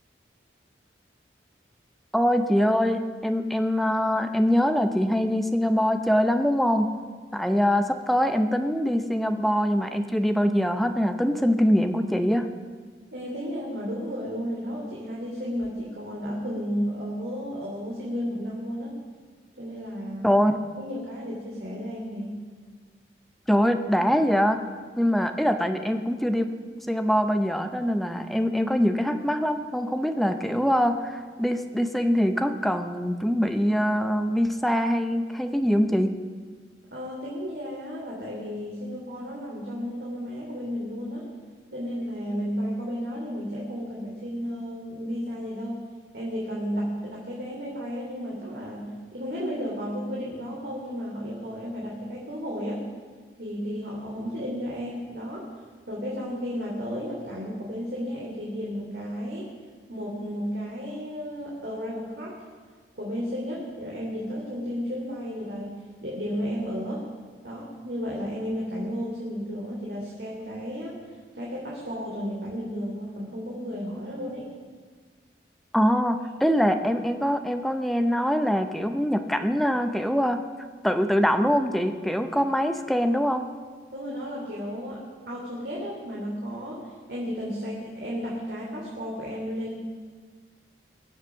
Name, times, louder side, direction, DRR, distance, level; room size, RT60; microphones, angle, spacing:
voice 1, 2.1-6.9 7.3-12.5 20.2-20.6 23.5-24.6 25.0-26.5 26.9-36.1 75.7-80.4 80.8-83.5, equal, ahead, 7 dB, 0.8 m, -23 dB
voice 2, 13.1-18.9 19.6-20.4 20.8-22.4 36.9-41.3 41.7-45.7 46.1-48.8 49.1-52.8 53.4-55.6 55.9-59.5 59.9-62.4 62.9-67.0 67.4-74.5 83.9-89.8, equal, 70° right, -5 dB, 3.0 m, -33 dB
22.0 x 7.4 x 7.1 m, 1.5 s
head